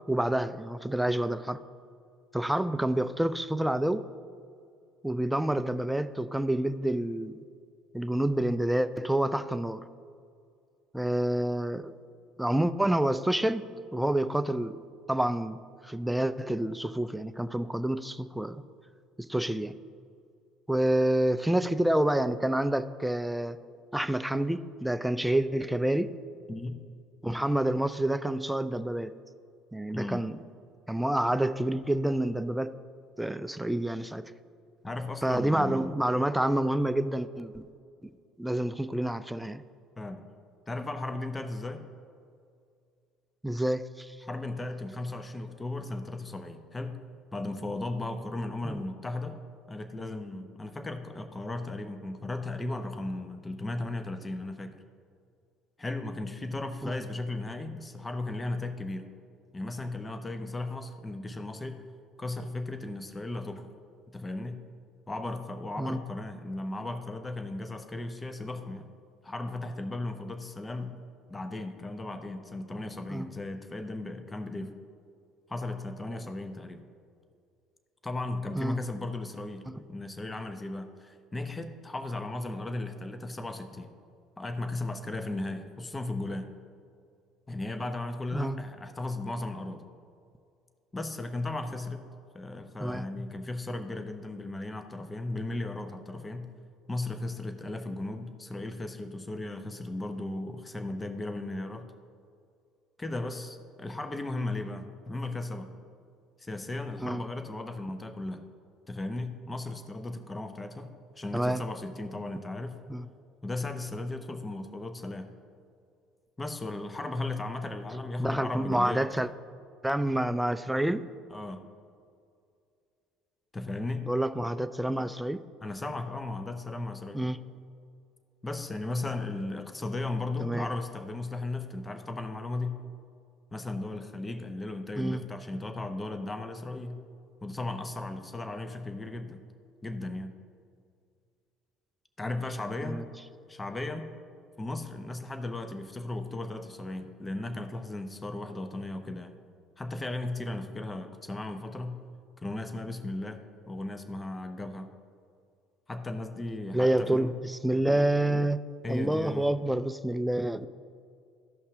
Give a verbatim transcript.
وبعدها يعني هو فضل عايش بعد الحرب. في الحرب كان بيخترق صفوف العدو وبيدمر الدبابات، وكان بيمد ال- الجنود بالامدادات وهو تحت النار. آه، عموما هو استشهد وهو بيقاتل طبعا في بدايات الصفوف، يعني كان في مقدمة الصفوف واستشهد يعني. وفي ناس كتير قوي بقى، يعني كان عندك آه، أحمد حمدي ده كان شهيد الكباري، ومحمد المصري ده كان سائق دبابات. يعني ده مم. كان كان موقع عدد كبير جدا من دبابات آه، إسرائيل يعني ساعتها. عارف اصلا فدي معلو- ال... معلومات عامة مهمة جدا، لازم نكون كلنا عارفينها يعني. فعلا. انت عارف بقى الحرب دي انتهت ازاي؟ ازاي؟ الحرب انتهت يوم خمسة وعشرين اكتوبر سنه تلاتة وسبعين، حلو. بعد مفاوضات بقى وقرار من الامم المتحده، قالت لازم، انا فاكر الق- القرار تقريبا كان قرار تقريبا رقم تلتمية وتمانية وتلاتين، انا فاكر. حلو، ما كانش في طرف فايز بشكل نهائي، بس الحرب كان ليها نتائج كبيره. يعني مثلا كان لها نتائج لصالح مصر، ان الجيش المصري كسر فكره ان اسرائيل لا تقهر، انت فاهمني. وعبر الق- وعبر مم. القناه، إن لما عبر القناه ده كان انجاز عسكري وسياسي ضخم يعني. الحرب فتحت الباب لمفاوضات السلام بعدين، الكلام ده بعدين سنه تمانية وسبعين، مم. زي اتفاقيه دينب- كامب ديفيد، حصلت سنه تمانية وسبعين تقريبا. طبعا كان في مم. مكاسب برضو لاسرائيل. ان اسرائيل عملت ايه بقى؟ نجحت تحافظ على معظم الاراضي اللي احتلتها في سبعة وستين، حققت مكاسب عسكريه في النهايه خصوصا في الجولان. يعني هي بعد ما عملت كل ده مم. احتفظت بمعظم الأراضي. بس لكن طبعا خسرت. خ- خ- يعني تمام. كان في خسارة كبيرة جدا بالملايين على الطرفين، بالمليارات على الطرفين. مصر خسرت آلاف الجنود، إسرائيل خسرت، وسوريا خسرت برضو خسائر مادية كبيرة بالمليارات كده. بس الحرب دي مهمة ليه بقى؟ مهمة لكذا سبب. سياسيا الحرب مم. غيرت الوضع في المنطقة كلها، انت فاهمني؟ مصر استردت الكرامة بتاعتها عشان نكسة تمام. سبعة وستين طبعا انت عارف. مم. وده ساعد السادات يدخل في مفاوضات سلام. بس والحرب خلت عامة العالم ياخد دخل في العرب بجدية معاهدات أكتر. سلام مع مع إسرائيل. اه، انت فاهمني. بقول لك معاهدات سلام مع إسرائيل. انا سامعك، اه، معاهدات سلام مع اسرائيل. مم. بس يعني مثلا ال- اقتصاديا برضو العرب تمام. استخدموا سلاح النفط، انت عارف طبعا المعلومه دي. مثلا دول الخليج قللوا انتاج النفط مم. عشان يضغطوا على الدول الداعمه لاسرائيل. وده طبعا اثر على الاقتصاد العالمي بشكل كبير جدا جدا يعني. انت عارف بقى شعبيا، ماشي. شعبيا في مصر الناس لحد دلوقتي بيفتخروا باكتوبر تلاتة وسبعين، لانها كانت لحظه انتصار وحده وطنيه وكده يعني. حتى في اغاني كتير انا فاكرها كنت سامعها من فتره، كان اغنيه اسمها بسم الله، واغنيه اسمها عجبها. حتى الناس دي اللي هي حتى في بتقول ال... بسم الله هي دي الله ايوه. أكبر بسم الله.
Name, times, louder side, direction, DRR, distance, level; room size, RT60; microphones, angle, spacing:
voice 1, 0.1-1.6 2.3-4.0 5.0-7.4 7.9-9.8 10.9-11.9 12.4-14.8 15.1-15.6 15.8-18.6 19.2-19.8 20.7-23.6 23.9-26.1 27.2-29.1 29.7-30.4 30.9-32.7 33.2-34.2 35.2-37.6 38.0-38.1 38.4-39.6 43.4-44.2 48.6-48.8 56.8-56.9 65.8-66.0 73.1-73.3 78.5-78.8 79.7-79.8 88.3-88.6 92.8-93.1 107.0-107.3 111.3-111.6 112.9-113.1 118.2-119.3 119.8-121.0 124.0-125.4 127.1-127.4 130.4-130.7 135.0-135.2 142.8-143.1 156.7-160.7, right 1 dB, 5° right, 12 dB, 0.4 m, -28 dB
voice 2, 26.5-26.8 29.9-30.2 34.8-36.0 40.0-40.2 40.7-41.9 44.2-47.0 47.3-49.4 49.7-54.8 55.8-59.1 59.5-61.8 62.2-63.7 64.1-64.6 65.1-68.9 69.2-70.9 71.3-74.7 75.5-76.8 78.0-79.6 79.9-83.9 84.4-86.5 87.5-89.8 90.9-92.1 92.3-96.5 96.9-101.9 103.0-105.7 106.4-108.4 108.9-112.8 113.4-115.3 116.4-119.1 121.3-121.7 123.5-124.1 125.6-127.3 128.4-132.9 133.5-137.0 137.4-139.4 139.8-140.3 142.2-143.0 143.5-144.1 144.6-149.3 149.8-152.0 152.4-154.9 155.9-157.4 158.8-159.5, left 2 dB, 20° left, 8 dB, 0.8 m, -36 dB
13.5 x 5.5 x 3.5 m, 2.3 s
hypercardioid pair, 60°, 0 cm